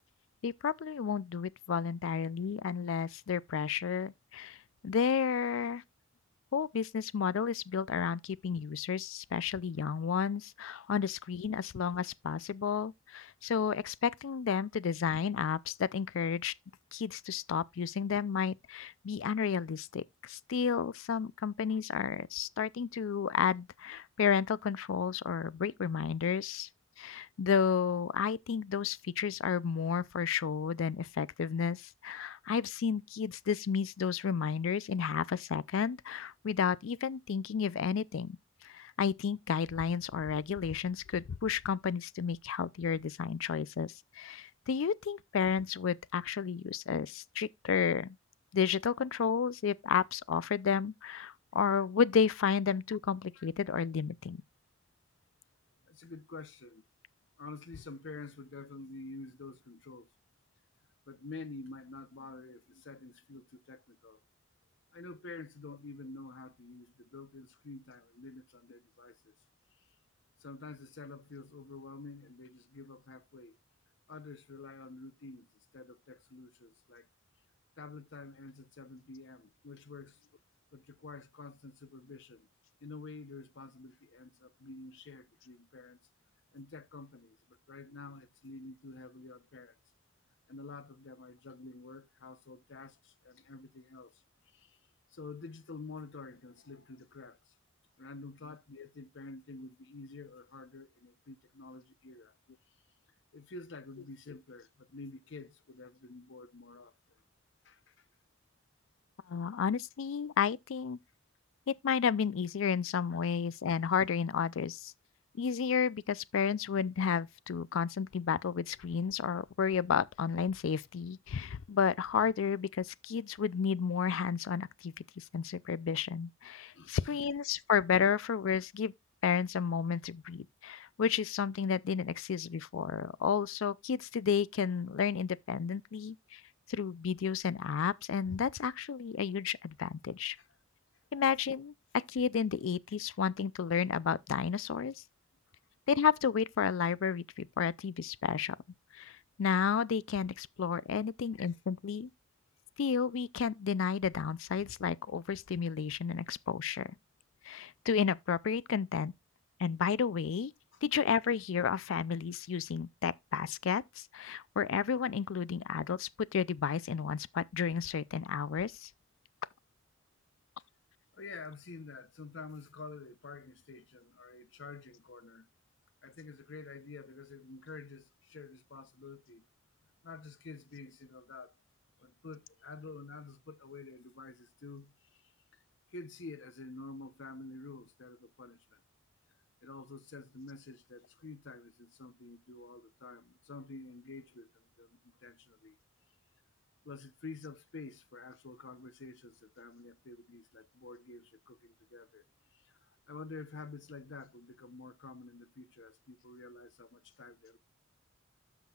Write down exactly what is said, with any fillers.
They probably won't do it voluntarily unless they're pressure. Their whole business model is built around keeping users, especially young ones, on the screen as long as possible. So, expecting them to design apps that encourage kids to stop using them might be unrealistic. Still, some companies are starting to add parental controls or break reminders, though I think those features are more for show than effectiveness. I've seen kids dismiss those reminders in half a second without even thinking of anything. I think guidelines or regulations could push companies to make healthier design choices. Do you think parents would actually use a stricter digital controls if apps offered them, or would they find them too complicated or limiting? That's a good question. Honestly, some parents would definitely use those controls, but many might not bother if the settings feel too technical. I know parents who don't even know how to use the built in screen time and limits on their devices. Sometimes the setup feels overwhelming and they just give up halfway. Others rely on routines instead of tech solutions like tablet time ends at seven p m, which works but requires constant supervision. In a way, the responsibility ends up being shared between parents and tech companies, but right now it's leaning too heavily on parents. And a lot of them are juggling work, household tasks, and everything else. So digital monitoring can slip through the cracks. Random thought, do you think parenting would be easier or harder in a pre-technology era? It feels like it would be simpler, but maybe kids would have been bored more often. Uh, honestly, I think it might have been easier in some ways and harder in others. Easier because parents would have to constantly battle with screens or worry about online safety, but harder because kids would need more hands on activities and supervision. Screens, for better or for worse, give parents a moment to breathe, which is something that didn't exist before. Also, kids today can learn independently through videos and apps, and that's actually a huge advantage. Imagine a kid in the eighties wanting to learn about dinosaurs. They'd have to wait for a library trip or a T V special. Now they can explore anything instantly. Still, we can't deny the downsides like overstimulation and exposure to inappropriate content. And by the way, did you ever hear of families using tech baskets where everyone, including adults, put their device in one spot during certain hours? Oh yeah, I've seen that. Some families call it a parking station or a charging corner. I think it's a great idea because it encourages shared responsibility, not just kids being singled out. When put adult when adults put away their devices too, kids see it as a normal family rule instead of a punishment. It also sends the message that screen time isn't something you do all the time, but something you engage with intentionally. Plus, it frees up space for actual conversations and family activities like board games or cooking together. I wonder if habits like that will become more common in the future as people realize how much time they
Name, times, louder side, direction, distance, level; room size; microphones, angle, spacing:
voice 1, 0.4-4.6 4.8-5.8 6.5-16.5 16.9-26.7 27.0-38.4 38.6-48.2 48.5-54.4 109.3-111.0 111.7-114.9 115.4-128.9 129.2-136.4 136.7-140.4 141.1-141.7 142.1-144.9 145.9-148.6 148.9-152.1 152.8-156.9 157.5-159.1 159.6-160.5 160.8-168.9, left 7 dB, 85° left, 0.4 m, -32 dB
voice 2, 55.9-56.8 57.4-60.1 61.1-64.2 64.9-69.3 69.8-69.9 70.4-73.6 74.1-77.1 77.8-80.3 80.7-82.5 82.8-86.0 86.5-89.7 90.5-94.8 95.1-97.5 98.0-102.4 103.3-107.2 107.6-108.0 113.1-113.2 126.7-127.2 140.4-140.5 156.7-156.8 160.7-160.8 171.1-175.5 176.0-179.5 180.0-181.5 182.0-185.3 185.9-188.8 189.6-195.8 196.8-202.2 202.5-207.6, left 3 dB, 65° left, 0.8 m, -49 dB
12.5 x 5.9 x 2.3 m
head